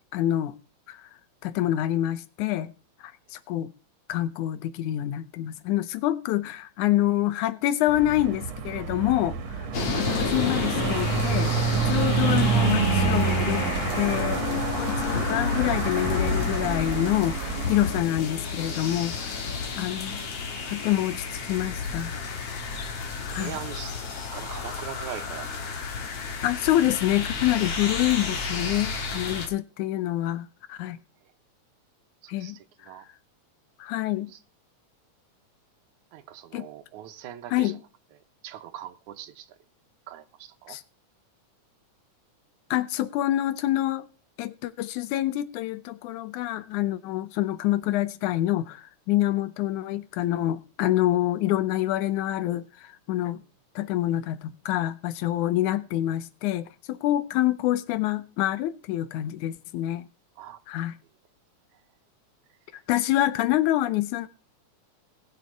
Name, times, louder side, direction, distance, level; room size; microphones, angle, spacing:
voice 1, 0.1-0.6 0.9-1.0 1.4-2.7 3.0-3.7 4.1-9.7 10.0-11.5 11.8-13.6 14.0-14.4 14.7-19.3 19.8-20.2 20.7-22.1 23.3-23.5 26.4-31.0 32.3-32.6 33.8-34.3 36.5-36.7 37.5-37.8 40.7-40.8 42.7-44.1 44.4-52.7 53.1-53.4 53.8-60.1 60.7-60.9 62.9-64.3, left 14 dB, 90° left, 2.2 m, -26 dB
sound 1, 7.9-18.0, right 6 dB, 65° right, 2.3 m, -27 dB
sound 2, 9.7-29.5, left 5 dB, 55° left, 2.6 m, -31 dB
voice 2, 23.3-24.0 24.3-25.7 32.2-33.1 34.3-34.4 36.1-37.8 38.4-39.5 40.1-40.8 60.4-60.6, right 11 dB, 85° right, 2.3 m, -41 dB
19.5 x 6.9 x 4.6 m
omnidirectional pair, 3.4 m